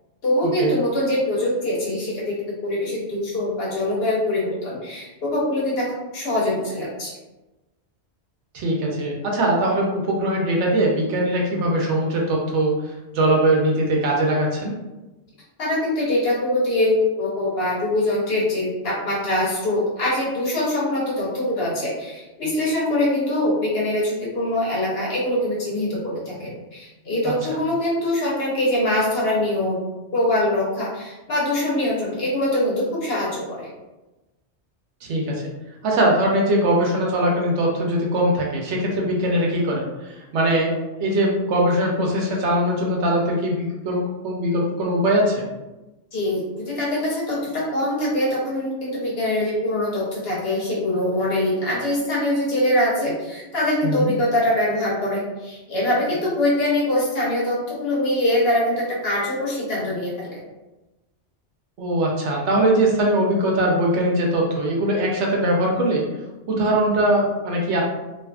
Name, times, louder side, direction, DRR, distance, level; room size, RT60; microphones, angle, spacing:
voice 1, 0.2-2.3 2.6-5.8 6.1-7.1 15.6-29.8 30.1-33.7 46.1-60.4, left 1 dB, 65° left, -5 dB, 1.1 m, -23 dB
voice 2, 8.5-12.7 13.1-14.7 27.2-27.3 35.0-35.5 35.8-40.7 41.0-45.5 53.8-54.1 61.8-66.0 66.5-67.8, right 1 dB, 85° right, -1 dB, 1.0 m, -21 dB
2.6 x 2.5 x 2.3 m, 1.1 s
omnidirectional pair, 1.1 m